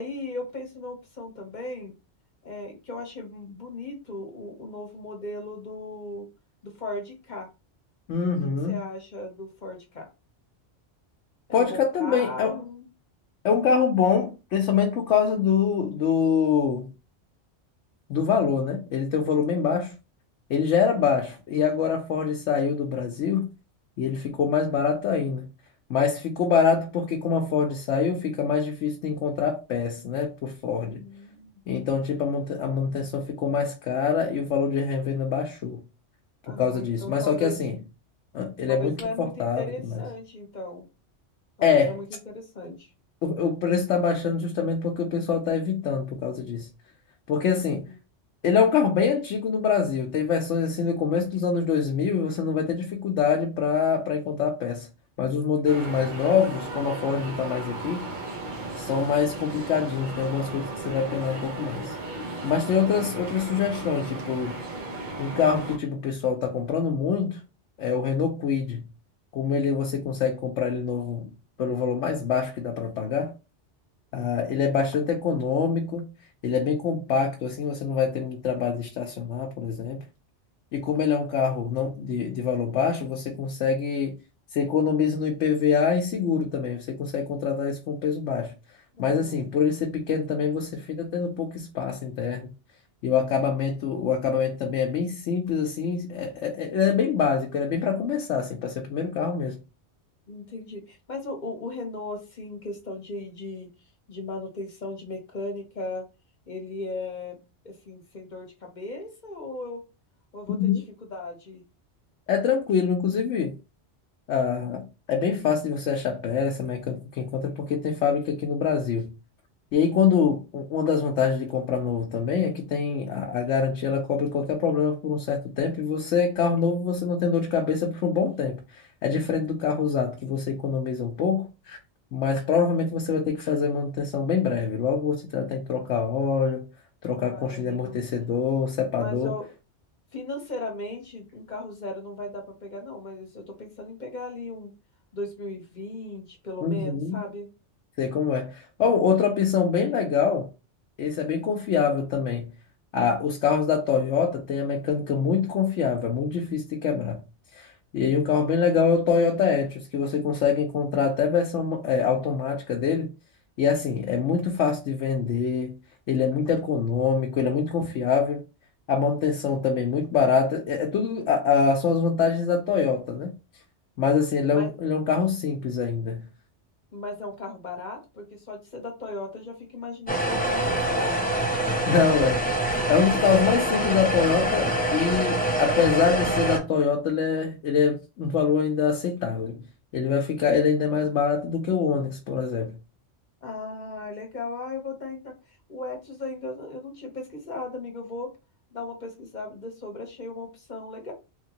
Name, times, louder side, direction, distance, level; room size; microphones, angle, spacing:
voice 1, 0.0-2.0 2.4-6.3 6.6-7.5 8.7-10.1 11.5-12.9 30.8-31.6 36.4-37.5 38.7-40.9 41.6-42.9 47.5-48.0 88.9-89.5 100.3-103.7 104.1-106.0 106.5-107.4 107.6-109.8 110.3-110.7 111.0-111.6 137.2-138.0 138.9-139.5 140.1-144.7 145.1-147.5 174.5-174.7 176.9-181.3 193.4-195.3 195.7-198.3 198.7-201.1, left 2 dB, 40° left, 1.0 m, -37 dB
voice 2, 8.1-8.8 11.5-12.6 13.4-16.9 18.1-19.9 20.5-23.5 24.0-25.5 25.9-31.0 31.7-35.8 36.5-37.8 38.3-40.0 41.6-42.0 43.2-46.7 47.3-47.9 48.4-54.9 55.2-58.1 58.8-61.9 62.4-64.6 65.2-67.4 67.8-68.9 69.3-71.3 71.6-73.3 74.1-76.1 76.4-80.0 80.7-84.1 84.5-88.5 89.0-92.5 93.0-99.6 110.5-110.8 112.3-113.5 114.3-119.1 119.7-128.6 129.0-131.8 132.1-136.6 137.0-139.3 146.6-147.2 148.0-150.5 151.0-152.5 152.9-157.2 157.5-163.1 163.6-165.8 166.1-168.4 168.9-173.3 174.0-176.3 181.9-182.6 182.9-189.6 189.9-192.8, left 6 dB, 90° left, 0.9 m, -25 dB
sound 1, 55.7-65.8, right 2 dB, 45° right, 1.0 m, -35 dB
sound 2, 180.1-186.6, right 1 dB, 10° left, 0.5 m, -25 dB
3.2 x 2.9 x 2.8 m
omnidirectional pair, 1.2 m